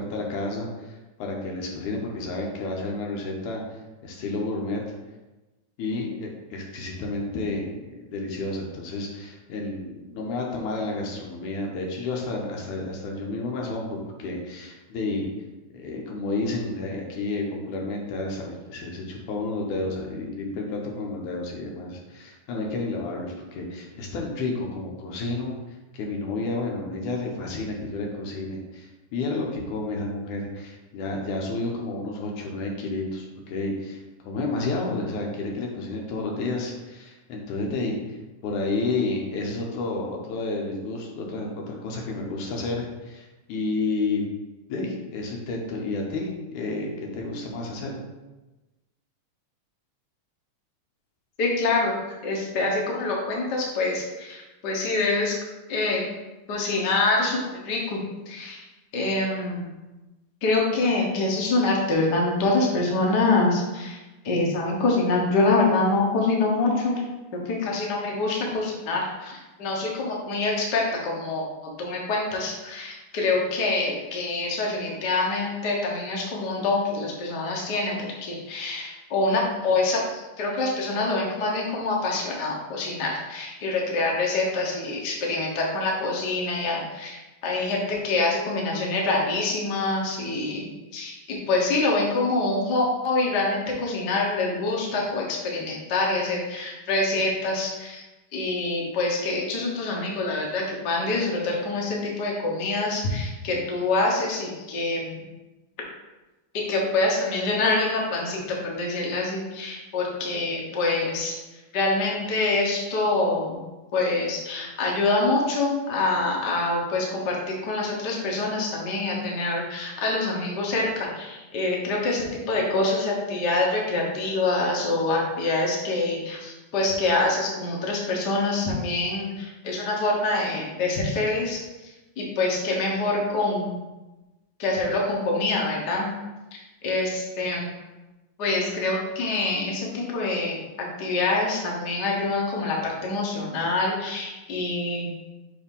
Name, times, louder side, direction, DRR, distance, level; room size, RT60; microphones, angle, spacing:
voice 1, 0.0-3.6 4.0-4.8 5.8-15.3 15.7-25.5 25.9-38.0 38.4-44.2 44.7-48.0, left 2 dB, 75° left, 0 dB, 2.4 m, -31 dB
voice 2, 51.4-52.0 52.2-55.3 55.7-56.0 56.5-58.6 58.9-59.7 60.4-64.0 64.2-67.0 67.3-98.0 98.3-105.1 106.7-111.3 111.7-113.6 113.9-131.9 132.2-133.8 134.6-136.1 136.8-137.7 138.4-145.1, left 2 dB, 60° left, -2 dB, 1.1 m, -25 dB
6.9 x 2.8 x 5.3 m, 1.1 s
omnidirectional pair, 3.6 m